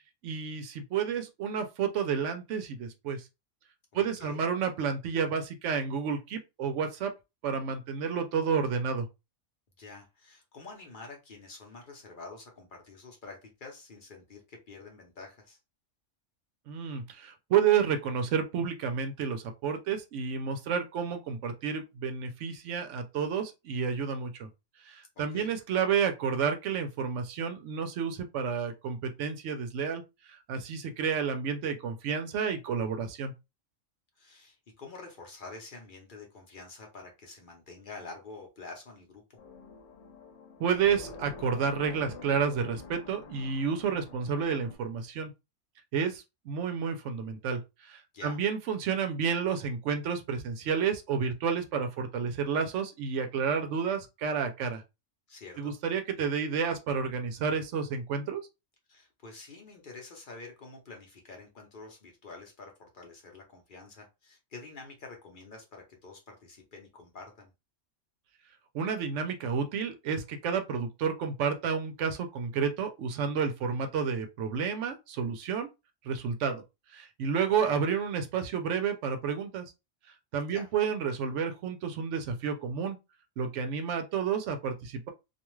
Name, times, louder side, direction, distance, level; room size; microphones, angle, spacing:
voice 1, 0.2-3.3 3.9-7.1 7.4-9.1 16.7-24.5 24.8-33.3 40.6-45.3 45.9-54.8 55.6-58.4 68.7-75.7 76.0-76.6 76.9-79.7 80.3-83.0 83.4-85.1, right 6 dB, 75° right, 0.9 m, -30 dB
voice 2, 3.9-4.4 9.8-15.6 25.2-25.5 34.2-39.2 48.1-48.4 55.3-55.7 58.9-67.5 77.6-77.8 80.5-80.7, left 3 dB, 50° left, 0.8 m, -47 dB
sound 1, 39.4-44.8, left 4 dB, 75° left, 1.0 m, -47 dB
2.5 x 2.2 x 3.0 m
omnidirectional pair, 1.3 m